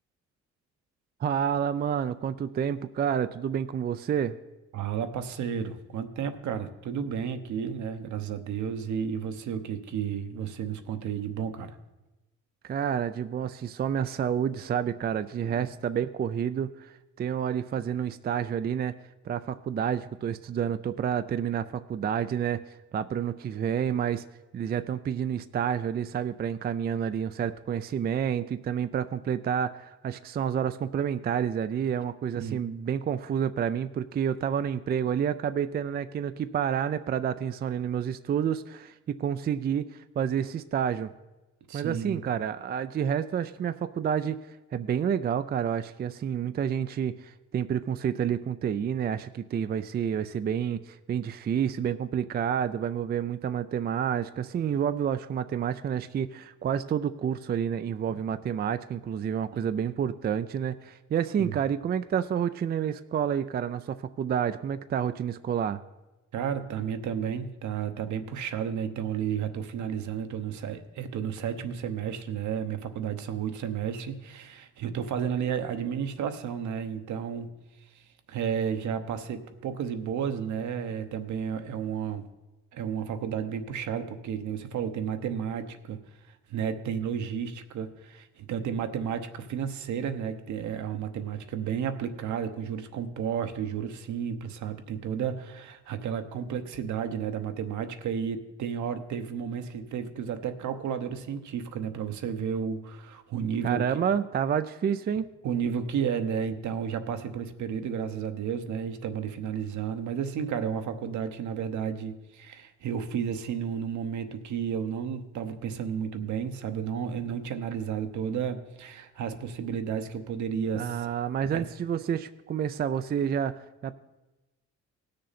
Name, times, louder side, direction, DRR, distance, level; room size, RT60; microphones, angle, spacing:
voice 1, 1.2-4.4 12.6-19.0 19.2-22.6 22.9-24.2 24.5-41.1 41.7-65.8 103.6-105.3 120.7-123.9, right 8 dB, 35° right, 11 dB, 0.4 m, -29 dB
voice 2, 4.7-11.8 15.4-15.5 32.4-32.6 41.7-42.2 61.4-61.6 66.3-77.5 77.9-78.0 78.3-82.2 82.7-86.0 86.3-103.8 105.4-121.1 121.5-121.6, right 8 dB, 70° right, 8 dB, 0.9 m, -32 dB
18.0 x 6.5 x 4.1 m, 1.1 s
cardioid pair, 90°, 30 cm